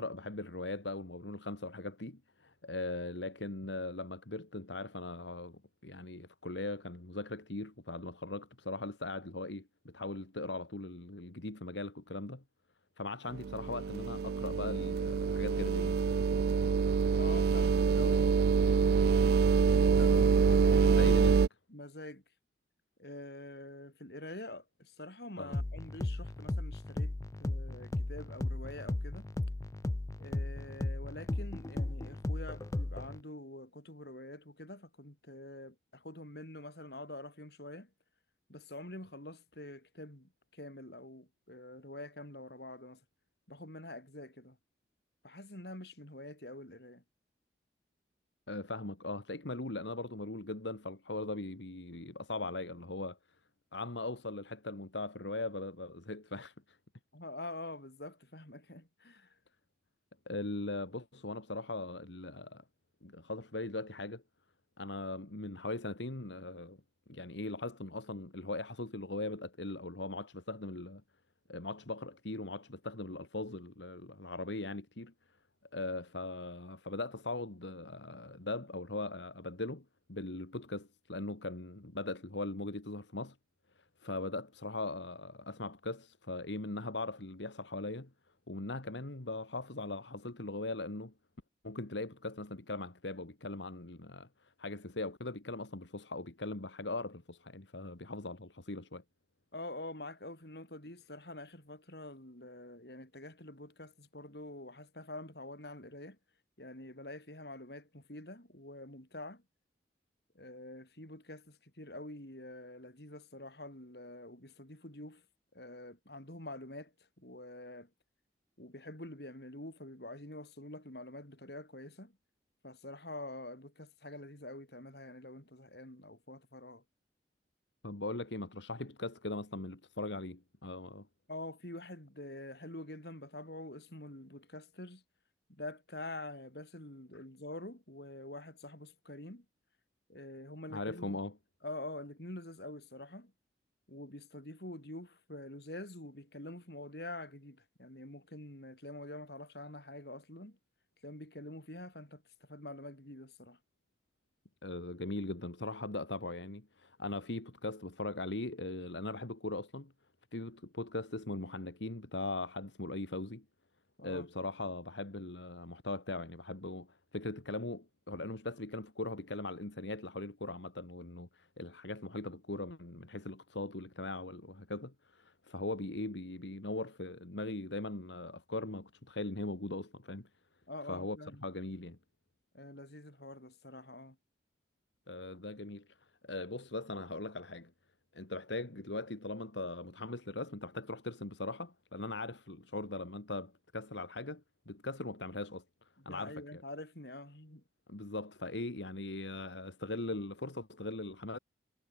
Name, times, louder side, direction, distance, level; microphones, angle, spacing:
voice 1, 0.0-12.4 13.0-16.0 20.0-21.4 25.4-25.5 48.5-53.2 53.7-56.8 60.3-62.6 63.0-64.2 64.8-66.8 67.1-71.0 71.5-75.1 75.7-83.4 84.0-88.1 88.5-91.1 91.6-99.0 127.8-131.1 140.7-141.4 154.6-159.9 160.3-163.4 164.0-180.3 180.9-182.0 185.1-185.8 186.2-187.7 188.1-195.6 196.1-196.6 197.9-201.4, left 2 dB, 90° left, 2.0 m, -40 dB
sound 1, 13.3-21.5, right 5 dB, 60° right, 0.3 m, -26 dB
voice 2, 17.2-18.3 19.8-21.2 21.7-22.2 23.0-27.1 27.4-29.3 30.2-37.9 38.5-43.0 43.5-44.6 45.2-47.0 57.1-59.3 99.5-106.2 106.6-109.4 110.3-115.2 115.5-116.9 117.2-117.9 118.6-122.1 122.6-126.8 131.3-135.0 135.5-139.4 140.1-141.2 141.6-143.3 143.9-150.6 151.0-153.6 164.0-164.3 180.7-181.4 182.5-184.2 196.0-197.6, left 1 dB, 65° left, 6.7 m, -46 dB
sound 2, 25.5-33.2, left 2 dB, 20° left, 0.3 m, -36 dB
head